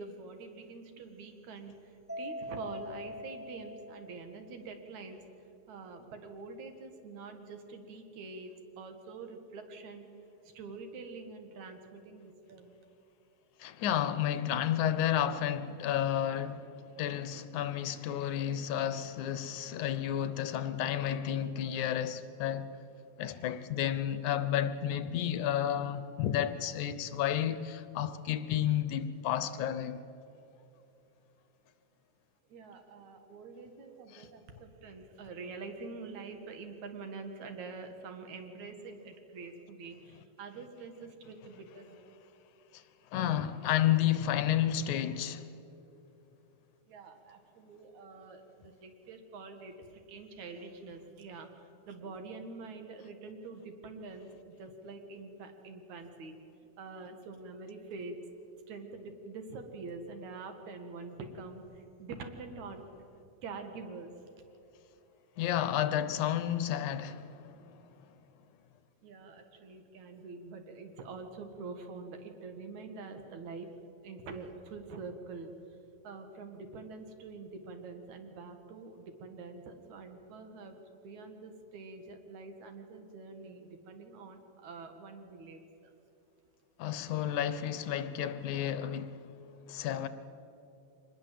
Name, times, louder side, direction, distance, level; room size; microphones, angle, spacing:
voice 1, 0.0-5.2 5.7-10.1 10.4-12.8 32.5-42.1 46.9-51.5 51.9-56.4 56.8-58.2 58.7-62.8 63.4-64.1 69.0-73.7 74.0-75.5 76.0-80.7 81.0-85.9, right 4 dB, 70° right, 3.0 m, -46 dB
Mallet percussion, 2.1-4.5, left 1 dB, 20° right, 0.3 m, -43 dB
voice 2, 13.6-16.7 17.0-22.7 23.2-30.0 34.1-34.3 42.7-42.8 43.1-45.5 65.4-67.8 86.8-89.3 89.7-90.1, left 10 dB, 80° left, 2.3 m, -31 dB
25.0 x 20.0 x 7.7 m
omnidirectional pair, 3.5 m